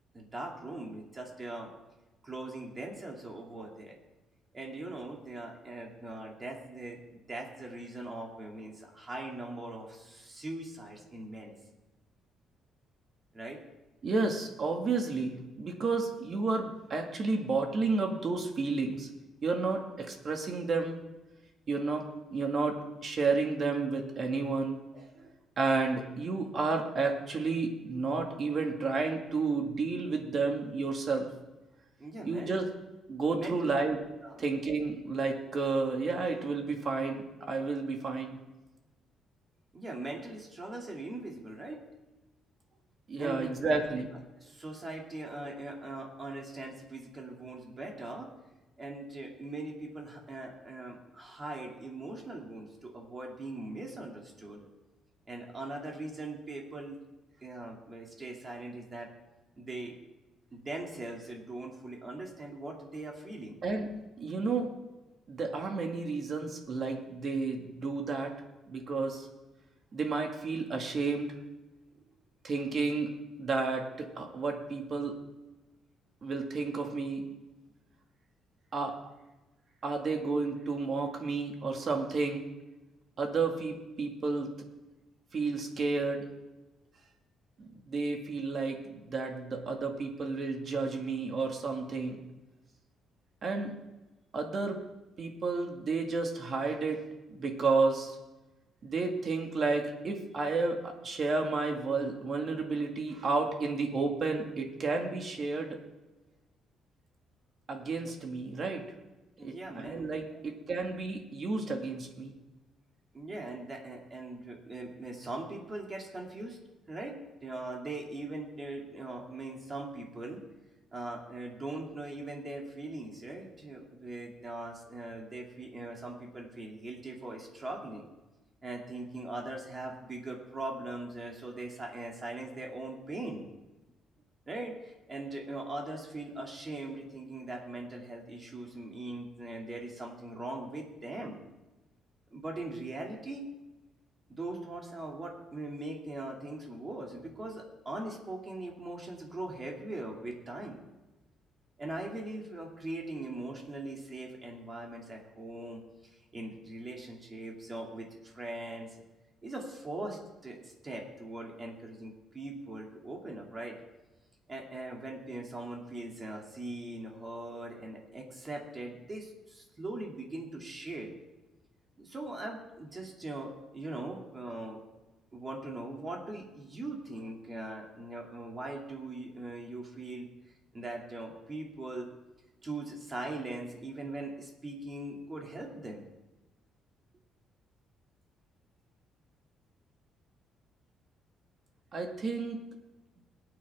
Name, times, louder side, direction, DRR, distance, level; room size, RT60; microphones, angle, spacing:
voice 1, 0.1-1.7 2.2-3.9 4.5-11.5 13.3-13.6 32.0-32.6 33.3-33.8 34.2-34.4 39.7-41.8 43.2-43.8 44.4-48.3 48.8-54.7 55.3-57.0 57.4-59.1 59.6-59.9 60.5-63.6 109.4-110.4 110.9-111.0 113.1-116.6 116.9-120.4 120.9-128.1 128.6-133.4 134.5-141.4 142.3-143.4 144.3-150.8 151.8-158.9 159.4-163.8 164.5-171.2 172.0-174.8 175.3-180.3 180.7-182.1 182.6-186.0, right 2 dB, 25° right, 0 dB, 2.7 m, -41 dB
voice 2, 14.0-19.1 19.4-21.0 21.7-25.3 25.6-31.3 32.2-32.7 33.1-34.0 34.4-38.4 43.1-44.1 63.6-63.9 64.2-64.7 65.3-68.3 68.7-69.3 69.9-71.3 72.4-75.2 76.2-77.2 78.7-79.0 79.8-82.4 83.2-84.5 85.3-86.2 87.6-92.2 93.4-93.7 94.3-94.8 95.2-97.0 97.4-98.2 98.8-105.8 107.7-108.8 109.4-112.3 191.9-192.6, right 4 dB, 40° right, 3 dB, 2.1 m, -31 dB
21.5 x 9.1 x 3.7 m, 1.1 s
cardioid pair, 135°, 0 cm